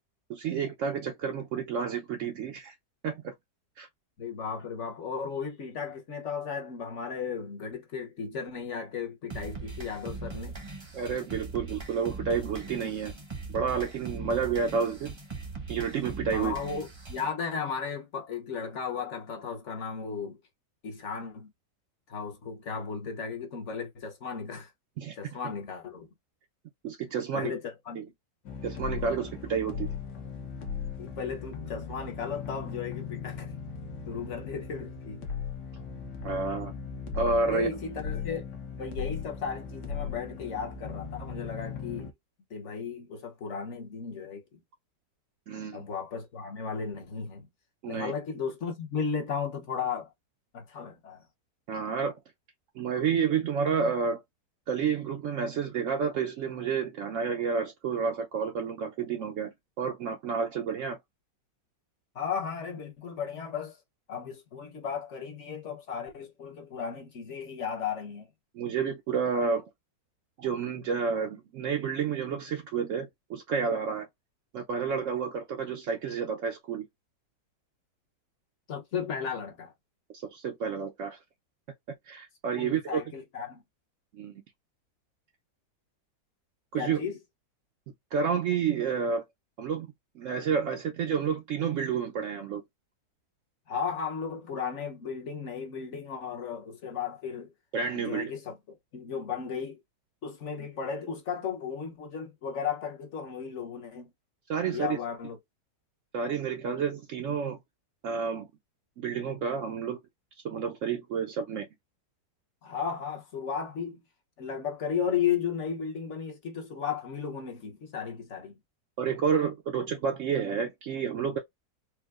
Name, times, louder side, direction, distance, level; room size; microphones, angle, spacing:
voice 1, 0.3-2.7 3.0-3.3 3.8-3.9 10.9-13.1 13.5-15.1 15.7-16.5 25.0-25.2 26.8-27.5 28.0-28.1 28.6-29.9 36.2-36.7 37.2-37.7 45.5-45.8 47.8-48.1 51.7-52.1 52.8-54.2 54.7-59.5 59.8-61.0 68.5-69.6 70.4-74.1 74.5-76.9 80.1-81.2 82.0-83.0 84.1-84.3 86.7-87.0 88.1-89.2 89.6-92.6 97.7-98.3 104.5-105.0 106.1-107.6 108.0-108.5 109.0-110.0 110.4-111.7 119.0-121.4, right 6 dB, 75° right, 0.7 m, -30 dB
voice 2, 4.2-10.6 16.3-20.4 20.8-21.5 22.1-24.7 25.1-26.1 27.3-28.0 31.0-33.5 34.1-35.2 37.5-38.5 38.8-42.1 42.5-44.6 45.7-47.5 47.9-50.1 50.5-51.2 62.1-63.8 64.1-68.3 78.7-79.7 82.5-83.6 86.7-87.2 93.7-97.5 97.9-98.6 98.9-99.8 100.2-104.1 104.7-105.4 112.6-114.0 114.4-118.5, left 6 dB, 55° left, 0.9 m, -35 dB
sound 1, 9.3-17.3, right 3 dB, 30° right, 0.5 m, -40 dB
sound 2, 28.4-42.1, left 6 dB, 70° left, 1.4 m, -38 dB
4.5 x 2.0 x 2.4 m
omnidirectional pair, 1.9 m